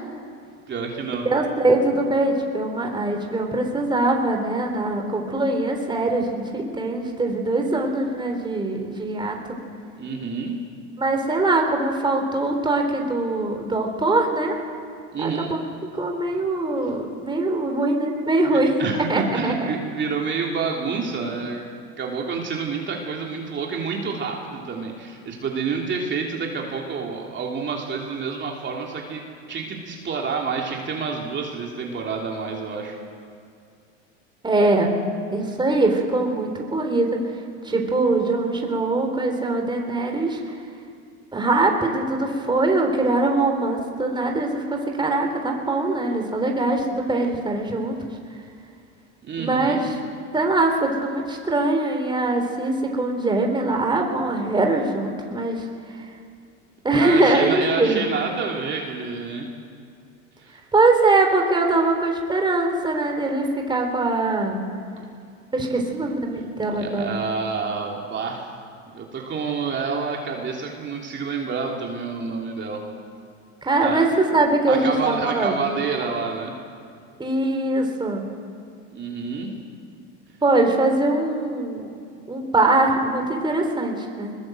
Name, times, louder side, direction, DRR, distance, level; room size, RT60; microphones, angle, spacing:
voice 1, 0.7-1.3 10.0-10.6 15.1-15.5 18.5-29.2 29.5-33.0 49.2-49.8 56.9-59.5 60.4-60.5 66.7-68.5 68.9-72.8 73.8-74.1 74.6-76.5 78.9-79.5, right 5 dB, 30° right, 0 dB, 3.2 m, -28 dB
voice 2, 1.2-9.6 11.0-14.6 15.2-15.6 15.9-18.7 19.1-19.5 34.4-34.9 35.3-37.2 37.6-40.5 41.3-48.0 49.4-49.8 50.3-55.7 56.8-58.0 60.7-64.6 65.5-67.2 73.6-75.8 77.2-78.2 80.4-81.9 82.3-84.4, right 2 dB, 10° right, 2 dB, 3.6 m, -22 dB
21.5 x 20.5 x 7.9 m, 2.4 s
supercardioid pair, 110°, 37 cm